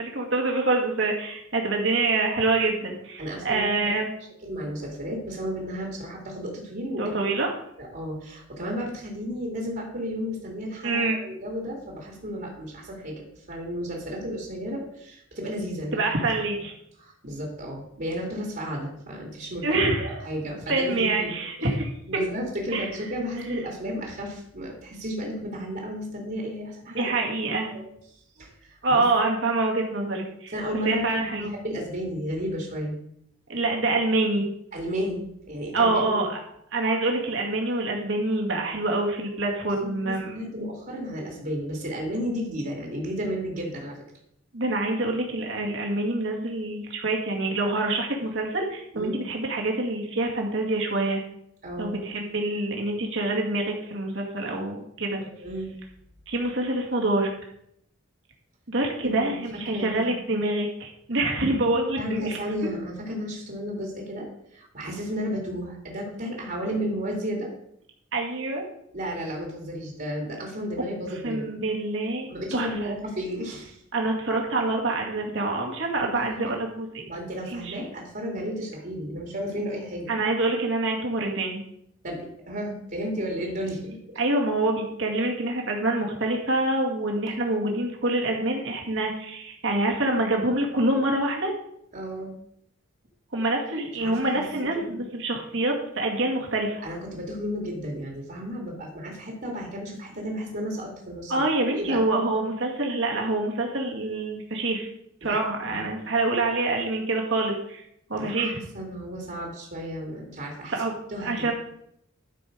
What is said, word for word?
عليكم مرتبطة بيه خالص، بس هتبقى الدنيا حلوة جدا. انا اصلا عندي آه. مشاكل مع المسلسلات بسبب انها بصراحه بتاخد وقت طويل تبقى وكمان طويلة. اه وكمان بقى بتخليني لازم بقى كل يوم مستنيه الحلقه امم. والجو ده، فبحس انه لا مش احسن حاجه. فالمسلسلات القصيره بتبقى لذيذه اللي تبقى هو أحسن ليكي. بالظبط. اه يعني انا بتخلص في قعده، فانت مش مرتبطه بقى بحاجه، فده فيلم يعني. لذيذ. بالظبط كده، عشان كده بحس ان الافلام اخف، ما بتحسيش بقى انك متعلقه ومستنيه ايه هيحصل دي الحلقه حقيقة. الجايه. اه بس اه، أنا فاهمة وجهة نظرك. بس انا اول بس مره هي اعرف فعلا انك حلوة. بتحبي الاسباني، غريبه شويه. لا، ده ألماني. الماني يعني كمان. اه اه. أنا عايز أقولك الألماني والأسباني بقى حلو أوي في بحس ان البلاتفورم. انا سمعت مؤخرا عن الاسباني، بس الالماني دي جديده، يعني جديده منك جدا على فكره. ده انا عايزه اقول لك الالماني منزل شويه، يعني لو هرشح لك مسلسل، لو انت امم. بتحبي الحاجات اللي فيها فانتازيا شويه، لو اه. بتحبي ال... ان انت تشغلي دماغك في المسلسل او كده، امم. في مسلسل اسمه دارك. دارك ده انا مش فاكره ان انا هيشغلك دماغك، ده هيبوظ لك ثانيه دماغك. ثانيه انا فاكره ان انا شفت منه جزء كده، وحسيت ان انا بتوه. ده بتاع العوالم الموازيه ده؟ ايوه. لا لا لا ما تهزريش، ده ده اصلا دماغي باظت منه، اقسم بالله ما بقتش فاهمه انا تحفه. رايحه فين. انا اتفرجت على الاربع اجزاء بتاعه، مش عارفه اربع اجزاء ولا جزء. ما انت لو فاهماه مش. اتفرج عليه وتشرحي لي، انا مش فاهمه فين اي حاجه. انا عايزه اقول لك ان انا عيدته مرتين. طب ها فهمتي ولا ايه الدنيا؟ ايوه، ما هو بيتكلمك ان احنا في ازمان مختلفه، وان احنا موجودين في كل الازمان احنا. يعني عارفه لما جابهم لك كلهم مره واحده، اه هم نفس ال- مش يعني هم عارفه نفس الناس بحسه. بس بشخصيات في اجيال مختلفه. انا كنت بتوه منه جدا، يعني فاهمه ببقى معاه في حته وبعد كده بشوف حته تانية، بحس ان انا سقطت في النص. اه يا ايه بنتي، بقى؟ هو هو مسلسل، لا لا، هو مسلسل فشيخ. بجد؟ بصراحه انا استحاله اقول عليه اقل من كده خالص. هو لا فشيخ. حاسه ان هو صعب شويه، مش عارفه، حاسه صعب. تهت. عشان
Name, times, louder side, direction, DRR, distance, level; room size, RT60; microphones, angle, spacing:
voice 1, 0.0-4.1 7.0-7.5 10.8-11.2 15.9-16.7 19.6-20.3 20.7-21.9 22.7-22.9 27.0-27.8 28.8-30.5 30.8-31.5 33.5-34.5 35.7-36.4 36.7-40.4 44.5-51.2 51.8-55.2 56.3-57.3 58.7-62.4 68.1-68.6 71.2-72.9 73.9-77.0 77.5-77.7 80.1-81.6 84.2-91.5 93.3-96.8 101.3-104.9 105.2-107.8 108.1-108.6 110.7-110.9 111.2-111.5, right 2 dB, 65° right, 0 dB, 2.1 m, -26 dB
voice 2, 3.2-4.0 4.4-7.2 7.8-16.0 17.0-21.8 22.1-27.8 28.4-29.0 30.5-33.0 34.7-36.2 39.8-44.0 48.9-49.2 51.6-52.0 55.2-55.7 59.0-59.4 59.7-60.2 62.0-67.5 68.9-71.5 72.3-73.8 75.9-76.6 77.1-80.2 82.0-84.0 91.9-92.3 94.0-94.4 94.7-94.9 96.8-101.5 101.8-102.0 105.2-105.9 108.2-111.5, equal, 45° right, 0 dB, 2.1 m, -33 dB
12.5 x 5.4 x 5.1 m, 0.74 s
head